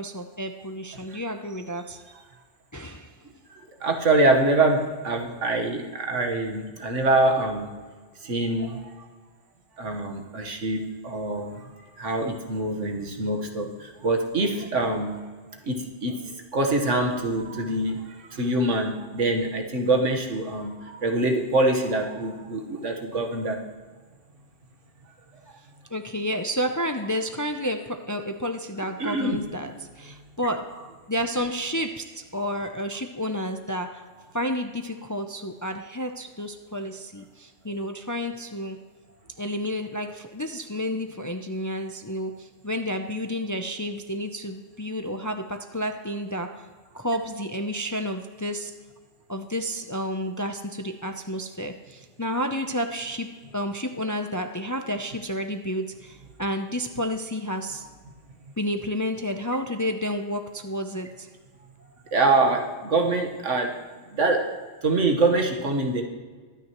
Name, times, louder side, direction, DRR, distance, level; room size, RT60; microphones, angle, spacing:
voice 1, 0.0-2.0 2.7-3.2 25.9-30.7 31.1-34.0 34.3-38.8 39.4-46.7 46.9-48.7 49.3-57.8 58.6-61.3, equal, 20° left, 6 dB, 0.5 m, -30 dB
voice 2, 3.5-7.8 8.2-9.1 9.8-11.7 12.0-15.2 15.6-23.7 29.0-29.4 62.1-63.8 64.1-66.0, right 2 dB, 90° right, 3 dB, 1.8 m, -25 dB
23.0 x 9.6 x 3.1 m, 1.5 s
omnidirectional pair, 1.2 m